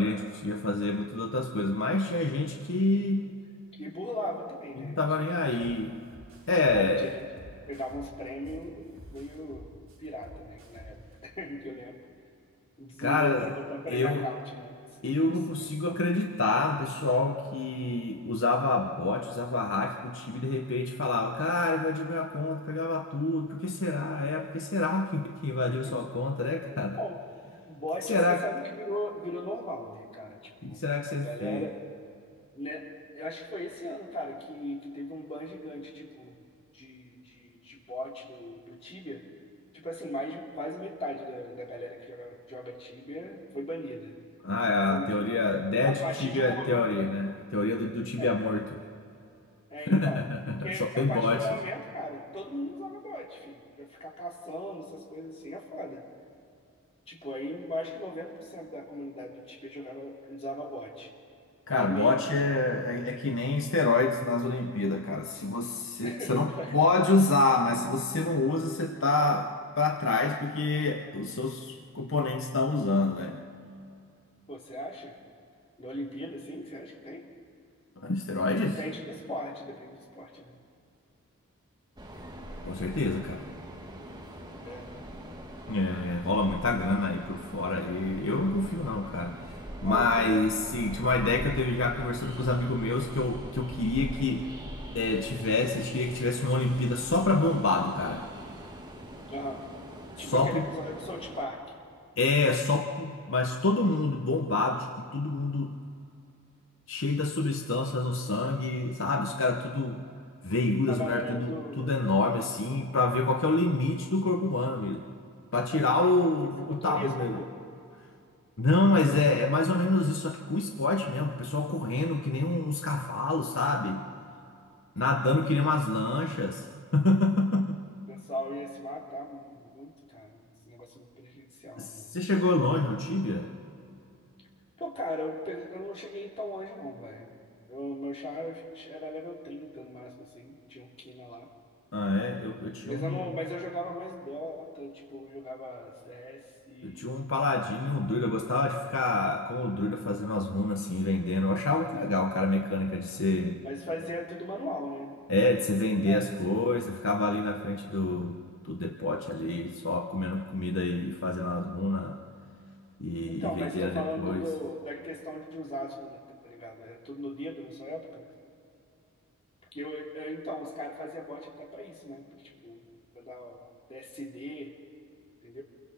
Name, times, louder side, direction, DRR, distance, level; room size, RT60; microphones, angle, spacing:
voice 1, 0.0-3.3 4.8-6.0 6.5-7.1 13.0-13.5 13.9-14.3 15.0-27.0 28.1-28.4 30.6-31.7 44.4-48.8 49.9-51.5 61.7-73.4 78.0-78.8 82.6-83.4 85.7-89.4 89.8-94.4 94.9-98.2 100.2-100.6 102.2-105.8 106.9-110.0 110.4-115.1 115.5-117.4 118.6-124.0 125.0-126.7 126.9-127.8 131.8-133.5 141.9-143.2 146.8-153.6 155.3-158.4 158.6-162.2 163.0-164.5, left 2 dB, 60° left, 4 dB, 0.9 m, -27 dB
voice 2, 3.8-5.4 6.7-7.2 7.7-9.7 10.0-12.0 12.8-15.9 25.8-26.0 26.6-27.2 27.5-31.8 32.5-32.9 33.1-36.4 36.7-39.3 39.7-44.2 44.9-45.3 45.8-46.9 48.2-48.3 49.7-50.2 50.6-56.0 57.1-61.1 61.7-62.1 66.0-66.9 74.5-75.2 75.8-77.2 78.6-80.6 84.6-85.0 89.8-90.3 99.3-99.6 100.2-101.7 110.9-111.8 115.7-116.3 116.8-117.5 125.2-125.3 128.1-130.4 130.7-132.1 134.8-137.3 137.7-141.5 142.8-147.1 153.6-155.2 156.0-156.3 163.2-168.2 169.7-172.8 173.1-173.6 173.9-174.7 175.4-175.6, left 1 dB, 25° left, -2 dB, 3.0 m, -38 dB
sound 1, 5.6-5.8 6.1-8.6 9.0-11.1, equal, 70° right, 7.2 m, -48 dB
Train, 82.0-101.4, equal, 20° right, 1.9 m, -42 dB
28.0 x 23.0 x 4.2 m, 2.5 s
head